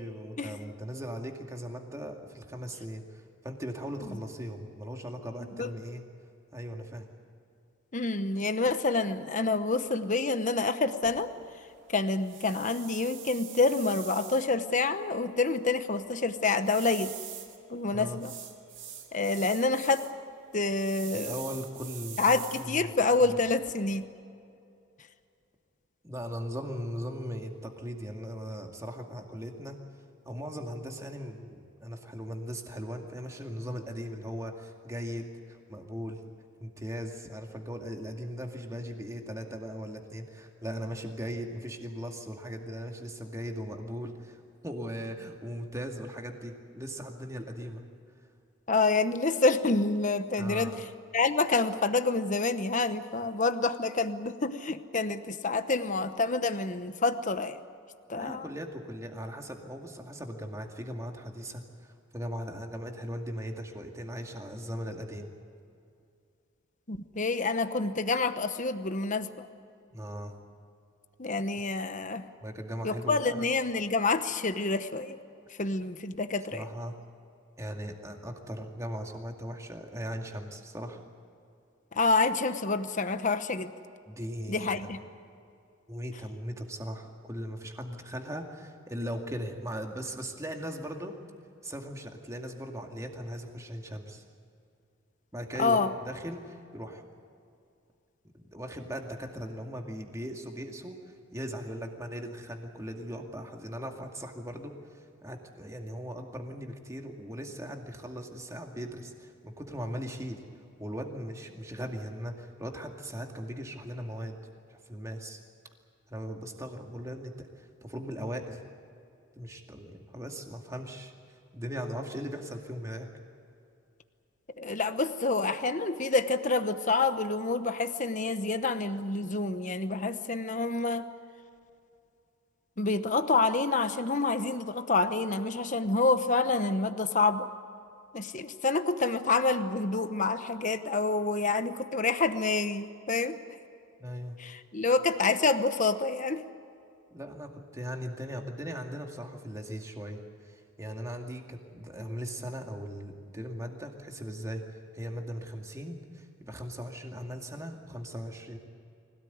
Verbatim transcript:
انت انت نازل عليكي كذا مادة في الخمس سنين، فانت بتحاولي تخلصيهم، ملوش علاقة بقى الترم بالظبط. ايه. ايوه انا فاهم. امم يعني مثلا انا وصل بيا ان انا اخر سنة كان كان عندي يمكن ترم اربعتاشر ساعة والترم التاني خمستاشر ساعة، ده قليل اه. بالمناسبة. آه، لان انا خدت آه، الاول كل. ساعات كتير في اول ثلاث سنين. لا انا نظام نظام التقليدي يعني، انا بصراحة كليتنا او معظم الهندسة يعني، انا في حلو هندسة حلوان، فهي ماشية بالنظام القديم اللي هو جيد، مقبول، امتياز. عارف الجو القديم ده، مفيش بقى جي بي ايه تلاتة بقى ولا اتنين. لا انا ماشي بجيد، مفيش ايه بلس والحاجات دي، لا، انا ماشي لسه بجيد ومقبول و- وممتاز والحاجات دي، لسه على الدنيا القديمة. اه يعني لسه التقديرات، اه. لعلمك انا متخرجة من زمان يعني، فبرضه احنا كان كانت الساعات المعتمدة من فترة يعني. هي كليات وكليات على حسب، هو بص على حسب الجامعات، في جامعات حديثة، في جامعة جامعة حلوان دي ميتة شويتين، عايشة على الزمن القديم. اوكي، انا كنت جامعة اسيوط بالمناسبة اه. يعني. آه، وهي كانت جامعة حلوة يقال ان هي من الجامعات الشريرة شوية في ال... في الدكاترة يعني. بصراحة. يعني أكتر جامعة سمعتها وحشة هي عين شمس بصراحة. اه، عين شمس برضه سمعتها وحشة جدا. دي دي حقيقة. مميتة مميتة بصراحة، كل ما فيش حد دخلها إلا وكده مع، بس بس تلاقي الناس برضه، بس أنا مفهمش، تلاقي الناس برضه عقلياتها أنا عايز أخش عين شمس، بعد كده يروح اه داخل، يروح واخد بقى الدكاترة اللي هم بي- بيقسوا بيقسوا، يزعل يقول لك بقى أنا إيه اللي دخلني الكلية دي، يقعد بقى حزين. أنا في واحد صاحبي برضه قاعد يعني، هو أكبر مني بكتير ولسه قاعد بيخلص، لسه قاعد بيدرس من كتر ما عمال يشيل. والواد مش مش غبي يعني، أنا الواد حتى ساعات كان بيجي يشرح لنا مواد في الماس. انا بستغرب بقول له يا ابني انت المفروض من الاوائل، انت مش طب- بس ما افهمش الدنيا، ما اعرفش ايه اللي بيحصل فيهم هناك. لا، بص، هو احيانا في دكاترة بتصعب الامور، بحس ان هي زيادة عن اللزوم يعني، بحس ان هم بيضغطوا علينا عشان هم عايزين يضغطوا علينا، مش عشان هو فعلا المادة صعبة. بس بس انا كنت متعامل بهدوء مع الحاجات، او يعني كنت مريحة دماغي، فاهم؟ ايوه. اللي هو كنت عايشة ببساطة يعني. لا انا كنت يعني الدنيا الدنيا عندنا بصراحه في اللذيذ شويه. يعني انا عندي كانت اعمال السنه او الترم ماده بتحسب ازاي، هي ماده من خمسين، يبقى خمسة وعشرين اعمال سنه و25.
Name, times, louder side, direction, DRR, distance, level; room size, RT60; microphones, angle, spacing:
voice 1, 0.0-6.0 6.5-7.1 17.9-18.2 21.1-22.9 26.0-29.8 30.2-36.2 36.6-47.8 50.4-50.8 58.1-65.3 69.9-70.4 72.4-73.5 76.5-77.0 77.6-81.0 84.0-84.9 85.9-91.1 91.6-94.2 95.3-97.0 98.4-110.4 110.8-114.4 114.7-115.4 116.1-118.6 119.3-121.1 121.5-123.1 144.0-144.4 147.1-154.6 154.9-158.6, equal, 15° right, 3 dB, 2.2 m, -39 dB
voice 2, 7.9-11.3 11.9-17.1 17.7-18.3 19.1-20.1 20.5-21.4 22.2-24.0 48.7-50.8 51.1-57.6 58.1-58.5 66.9-69.5 71.2-72.3 72.8-75.2 75.6-76.6 81.9-83.7 84.5-85.0 95.6-95.9 124.6-131.1 132.8-137.5 138.1-143.4 144.4-146.4, left 3 dB, 40° left, 10 dB, 1.0 m, -27 dB
sound 1, 11.0-24.0, right 9 dB, 65° right, 2.4 m, -46 dB
25.0 x 17.5 x 9.5 m, 2.5 s
head